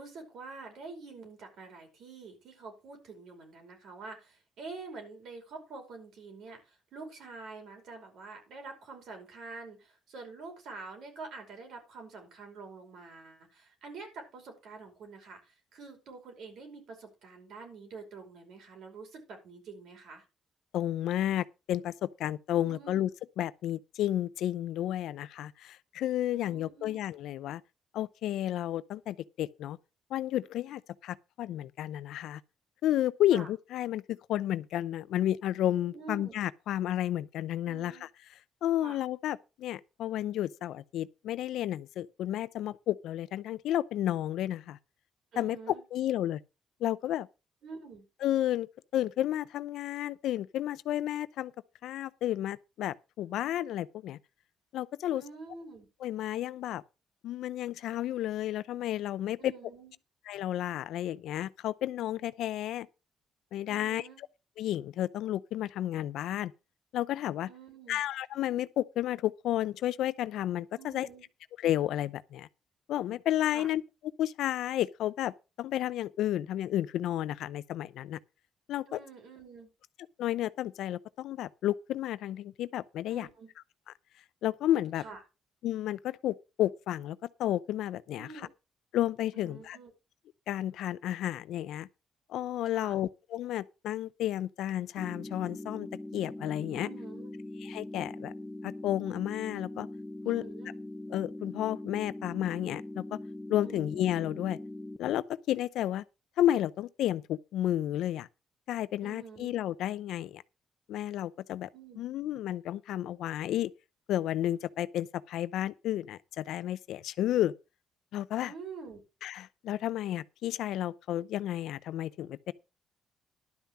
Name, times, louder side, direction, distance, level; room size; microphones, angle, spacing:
voice 1, 0.0-20.2 22.6-23.1 26.3-27.0 33.3-33.5 35.9-36.3 37.6-38.1 38.8-39.0 45.3-45.8 47.6-48.1 55.1-55.9 59.4-59.9 63.7-64.2 67.5-68.0 70.8-71.3 73.5-73.7 78.9-79.7 83.1-83.5 85.0-85.2 88.2-88.5 89.3-89.9 92.7-92.9 96.8-97.3 100.2-100.8 103.6-103.9 109.0-109.6 111.7-112.1 118.4-119.0, right 4 dB, 75° right, 5.2 m, -47 dB
voice 2, 20.7-23.1 23.4-27.6 27.9-29.8 30.1-32.4 32.8-38.1 38.6-44.8 45.4-46.4 46.8-47.3 48.2-51.5 51.8-54.2 54.7-55.2 56.0-56.8 57.2-59.5 60.3-62.9 63.5-64.3 64.6-66.5 66.9-67.5 67.9-71.1 71.6-72.5 72.9-73.8 74.2-78.2 78.7-79.0 80.2-83.3 84.4-85.0 85.6-88.5 88.9-89.8 90.5-91.9 92.3-96.9 97.6-98.3 98.6-99.9 100.2-100.4 101.1-103.2 103.5-104.6 105.0-106.0 106.4-108.3 108.7-110.4 110.9-111.7 112.0-113.7 114.1-117.5 118.1-118.5 119.2-122.5, left 12 dB, 85° left, 0.6 m, -32 dB
sound 1, 95.0-105.0, left 1 dB, 10° left, 0.8 m, -42 dB
11.5 x 5.5 x 7.3 m
cardioid pair, 90°, 0 cm